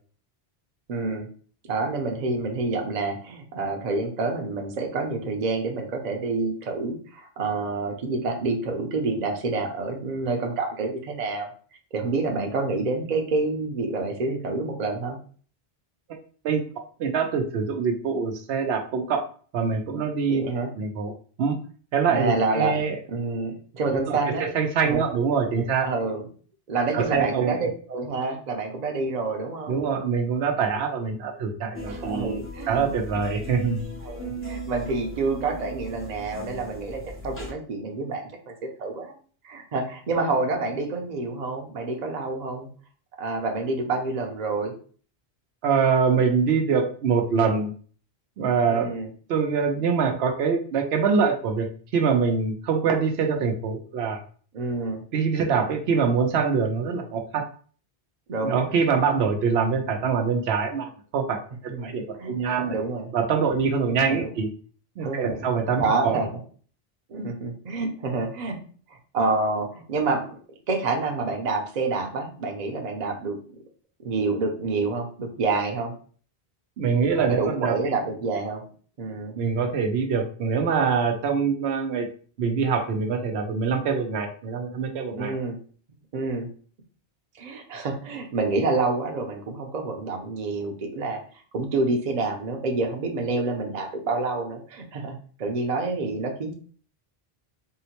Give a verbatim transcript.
Ừm, đó, nên mình hy mình hy vọng là, ờ, thời gian tới mình mình sẽ có nhiều thời gian để mình có thể đi thử, ờ, cái gì ta, đi thử cái việc đạp xe đạp ở nơi công cộng thử như thế nào. Thì hông biết là bạn có nghĩ đến cái cái việc là bạn sẽ đi thử một lần hông? Ừm, mình có mình đã từng sử dụng dịch vụ xe đạp công cộng và mình cũng đã đi Vậy hả? thành phố. Ừm, cái loại À, là là xe ừm, xe màu đúng xanh rồi, xanh cái á. xe xanh xanh Ừm, đó, đúng rồi, chính xác. ừ, là nói Và chung là xe bạn cũng đã đi không rồi ha, là bạn cũng đã đi rồi, đúng hông? Đúng rồi, mình cũng đã tải app và mình đã thử chạy rồi thì Ừ. khá là tuyệt vời. Ừ, mình thì chưa có trải nghiệm lần nào nên là mình nghĩ là chắc sau cuộc nói chuyện này với bạn chắc mình sẽ thử quá. Ha, nhưng mà hồi đó bạn đi có nhiều hông? Bạn đi có lâu hông? À, và bạn đi được bao nhiêu lần rồi? Ờ, mình đi được một lần và Ừm. tôi, ơ nhưng mà có cái đấy, cái bất lợi của việc khi mà mình không quen đi xe trong thành phố là Ừm. đi đi xe đạp ấy, khi mà muốn sang đường nó rất là khó khăn. Đó, Đúng. khi mà bạn đổi từ làm bên phải sang làm bên trái, bạn không phải xe máy để bật xi nhan này, Đúng rồi. và tốc độ đi không được nhanh ấy, Đúng, thì ưm, đúng xe đằng rồi, sau người ta mới khó khó. nè. Ờ, nhưng mà cái khả năng mà bạn đạp xe đạp á, bạn nghĩ là bạn đạp được nhiều được nhiều hông? Được dài hông? Mình nghĩ là Bạn có nếu đủ mà khỏe đạp để đạp được dài hông? Ừm. Mình có thể đi được nếu mà trong, ơ, ngày mình đi học thì mình có thể đạp được mười lăm cây một ngày, mười lăm đến hai mươi cây một ngày. Ừm, ừm. Mình nghĩ là lâu quá rồi mình cũng hông có vận động nhiều, kiểu là, cũng chưa đi xe đạp nữa, bây giờ hông biết mình leo lên mình đạp được bao lâu nữa. Tự nhiên nói thì nó khiến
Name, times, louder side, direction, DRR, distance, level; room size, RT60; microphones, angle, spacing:
voice 1, 0.9-1.3 1.6-11.5 11.9-15.2 20.3-20.7 22.1-22.8 23.1-24.5 24.8-25.0 25.6-26.2 26.7-29.8 31.9-32.9 34.0-38.5 38.8-39.1 39.4-42.7 43.2-44.7 48.7-49.1 54.5-55.0 58.3-58.7 61.7-61.9 62.2-63.1 64.0-64.3 65.0-65.4 65.8-66.3 67.1-68.6 69.1-70.3 70.7-73.4 74.0-75.9 77.2-78.6 79.0-79.3 85.2-85.6 86.1-86.5 87.4-91.2 91.5-96.5, right 3 dB, 50° right, 2 dB, 0.7 m, -28 dB
voice 2, 17.0-19.2 19.5-20.4 20.8-21.1 21.4-21.6 21.9-23.0 23.9-25.9 26.9-27.6 29.7-33.8 45.6-47.7 48.4-48.9 49.3-51.7 51.9-54.2 55.1-57.4 58.4-61.4 61.8-62.8 63.1-64.5 65.0-66.2 76.8-77.8 79.4-82.1 82.4-85.3, right 5 dB, 85° right, 4 dB, 0.8 m, -24 dB
sound 1, 31.7-37.5, right 1 dB, 15° left, 0.5 m, -37 dB
3.7 x 2.1 x 2.8 m, 0.43 s
omnidirectional pair, 1.0 m